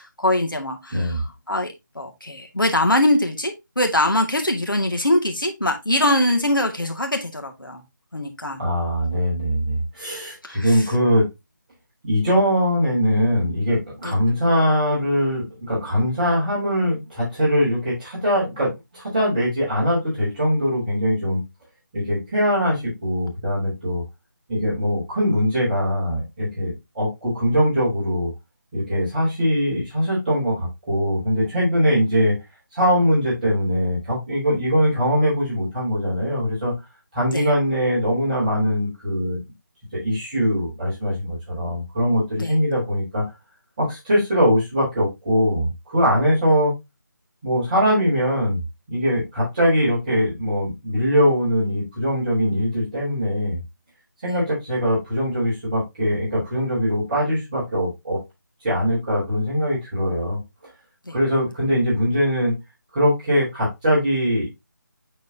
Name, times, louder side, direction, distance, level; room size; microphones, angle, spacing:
voice 1, 0.2-1.1 1.5-7.8 8.1-8.6 10.5-10.8 14.0-14.1 37.3-37.5 42.4-42.5 61.1-61.2, left 1 dB, 80° left, 2.0 m, -22 dB
voice 2, 0.9-1.2 8.6-11.3 12.0-21.4 21.9-24.0 24.5-28.3 28.7-32.4 32.7-36.7 37.1-39.4 39.9-43.2 43.8-46.7 47.4-48.6 48.9-53.6 54.2-58.2 58.6-60.4 61.1-62.5 62.9-64.6, equal, 25° right, 3.6 m, -21 dB
9.0 x 4.1 x 2.8 m
figure-of-eight pair, 155°, 11 cm